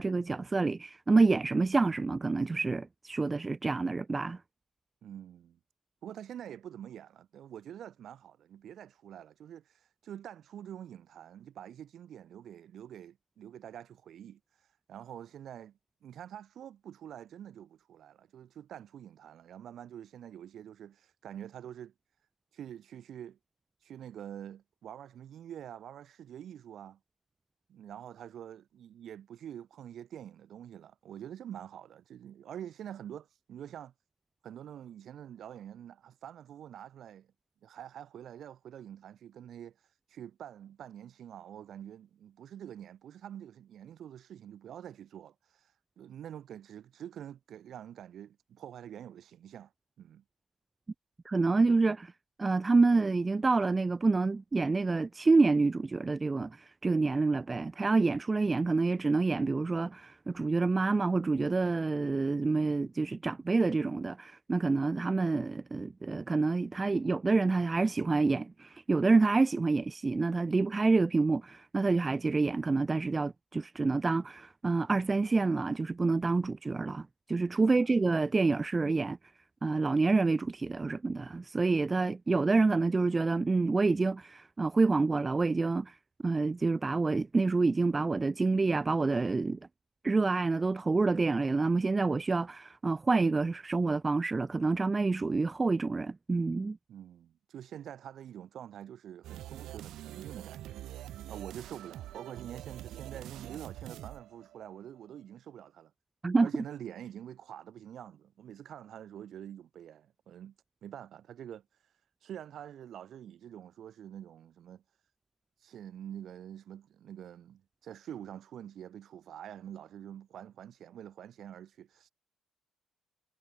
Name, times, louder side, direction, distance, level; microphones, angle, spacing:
voice 1, 0.0-4.4 51.3-52.1 52.4-79.2 79.6-86.0 86.2-89.6 90.0-96.8 106.2-106.5, right 3 dB, 20° right, 0.3 m, -27 dB
voice 2, 5.0-5.6 6.0-15.7 16.0-21.9 22.5-23.4 23.8-27.0 27.7-33.9 34.4-37.3 37.6-39.8 40.1-49.7 50.0-50.2 77.6-77.9 96.9-100.8 101.3-105.9 106.4-110.5 110.8-111.9 112.2-114.8 115.6-122.1, right 10 dB, 60° right, 3.9 m, -46 dB
sound 1, 99.2-105.0, right 13 dB, 90° right, 1.0 m, -45 dB
cardioid pair, 145°, 0 cm